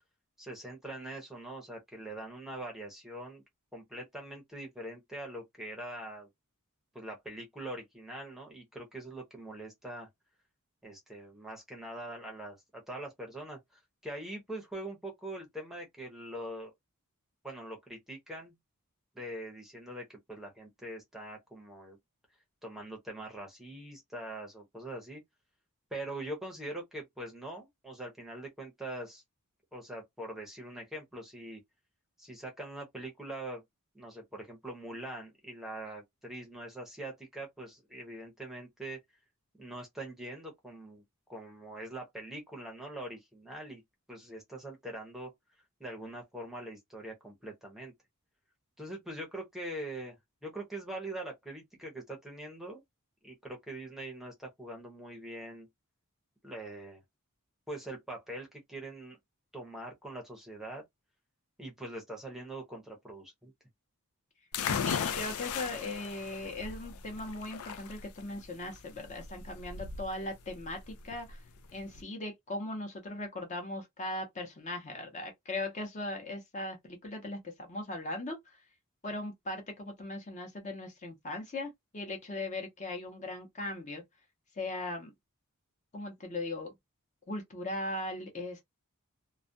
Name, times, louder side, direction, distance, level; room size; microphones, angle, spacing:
voice 1, 0.4-3.4 3.7-6.3 6.9-10.1 10.8-16.7 17.4-18.5 19.1-22.0 22.6-25.2 25.9-29.2 29.7-31.6 32.2-33.6 33.9-39.0 39.6-41.0 41.3-43.8 44.1-45.3 45.8-47.9 48.8-50.2 50.4-52.8 53.2-55.7 56.4-57.0 57.7-59.2 59.5-60.8 61.6-63.5, right 1 dB, ahead, 0.7 m, -43 dB
sound 1, 64.5-72.0, left 7 dB, 70° left, 0.4 m, -37 dB
voice 2, 64.8-71.4 71.7-78.4 79.0-84.0 84.6-85.1 85.9-86.7 87.3-88.6, left 2 dB, 35° left, 0.7 m, -39 dB
2.3 x 2.1 x 2.6 m
head